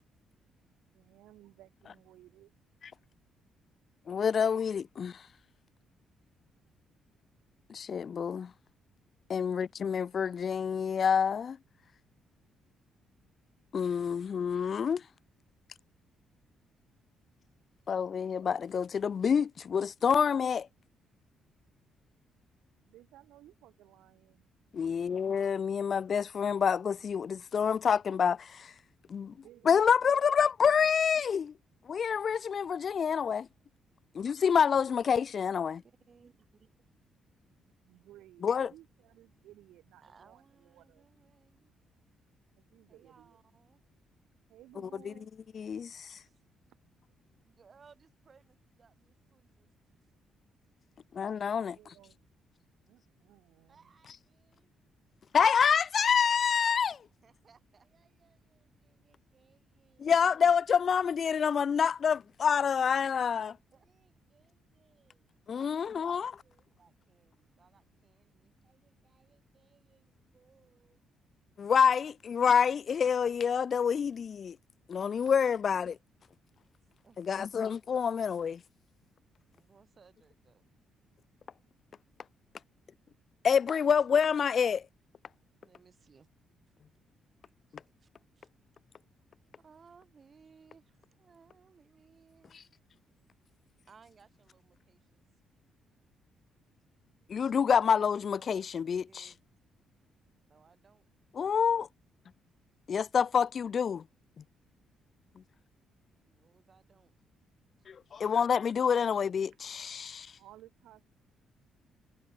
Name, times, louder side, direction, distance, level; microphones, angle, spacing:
voice 1, 0.9-2.5 22.8-24.5 29.2-29.8 37.6-41.0 42.5-43.4 44.5-45.3 51.6-52.2 52.8-53.9 110.4-111.0, right 14 dB, 85° right, 1.4 m, -58 dB
voice 2, 4.1-5.2 7.7-8.5 9.3-11.6 13.7-15.0 17.9-20.7 24.7-28.7 29.1-29.4 29.7-31.5 31.9-33.5 34.1-35.8 38.4-38.7 45.1-45.2 45.5-46.2 51.1-51.8 55.3-57.0 60.0-63.5 65.5-66.4 71.6-74.6 74.9-76.0 77.2-78.6 83.4-84.8 97.3-99.3 101.4-101.9 102.9-104.0 107.9-110.3, left 7 dB, 50° left, 0.4 m, -27 dB
voice 3, 35.6-36.7 37.6-37.7 40.0-41.7 42.9-43.8 46.2-46.4 47.4-49.7 53.7-54.7 56.9-60.2 63.4-65.3 65.5-71.0 77.0-77.6 79.5-80.7 85.6-86.3 87.4-87.5 88.0-88.1 88.3-88.5 88.9-89.0 89.6-92.6 93.9-95.2 98.4-99.4 100.5-101.1 106.1-107.1 107.8-107.9, right 5 dB, 40° right, 4.9 m, -63 dB
cardioid pair, 90°, 0 cm